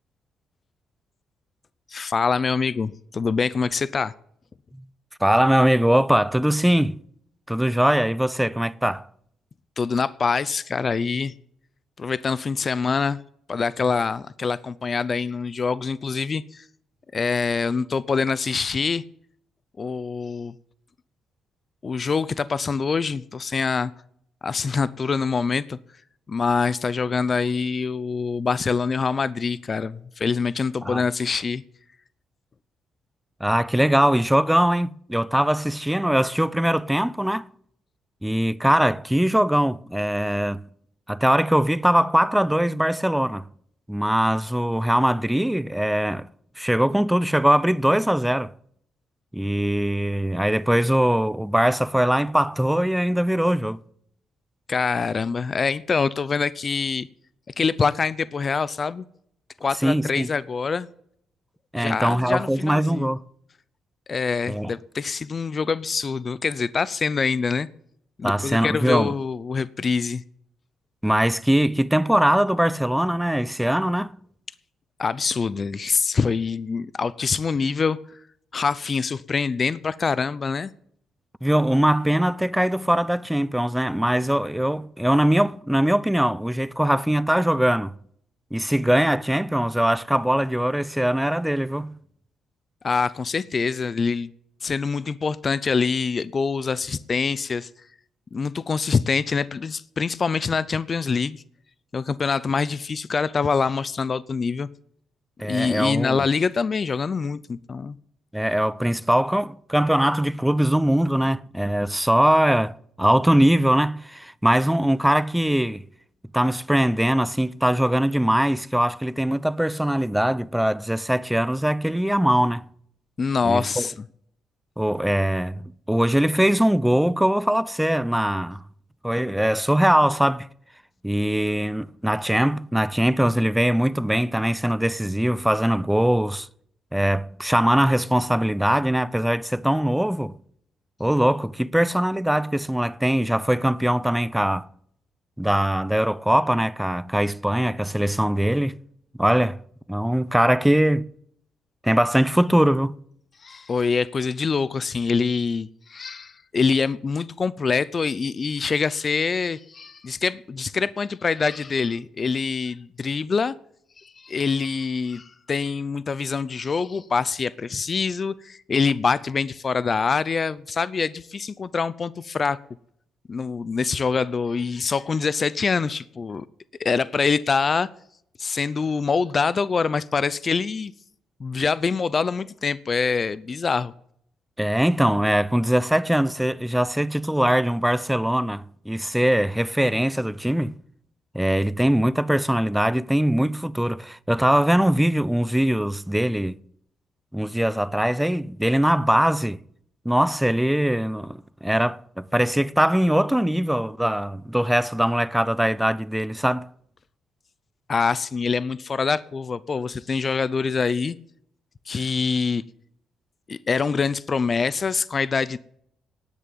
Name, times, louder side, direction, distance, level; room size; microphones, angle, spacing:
voice 1, 1.9-4.1 9.8-11.3 12.0-13.2 13.5-16.6 17.1-19.0 19.8-20.5 21.8-23.9 24.4-25.8 26.3-31.6 54.7-57.1 57.6-59.0 59.6-60.9 61.7-63.1 64.1-67.7 68.2-70.2 75.0-78.0 78.5-80.7 92.8-94.3 94.6-97.7 98.3-101.4 101.9-104.7 105.5-108.0 123.2-123.9 153.4-163.5 164.0-172.6 173.3-176.4 176.8-177.9 178.4-180.9 181.4-183.9 207.9-211.1 211.9-212.6 213.5-215.6, left 5 dB, 40° left, 0.6 m, -25 dB
voice 2, 5.2-7.0 7.5-9.1 30.8-31.0 33.4-37.5 38.2-40.7 41.1-43.5 43.9-46.3 46.6-48.5 49.3-53.8 59.8-60.3 61.7-63.2 64.5-64.7 68.2-69.1 71.0-74.2 81.4-88.0 88.5-91.9 105.4-106.3 108.3-115.8 116.3-122.6 123.4-123.9 124.8-128.6 129.0-130.5 131.0-136.5 136.9-140.3 141.0-144.7 145.4-148.8 149.2-149.6 149.9-151.1 151.8-153.0 184.6-190.8 191.3-196.6 197.3-199.6 200.0-206.7, right 1 dB, 5° right, 0.6 m, -21 dB
18.0 x 6.8 x 9.1 m
cardioid pair, 90°, 0 cm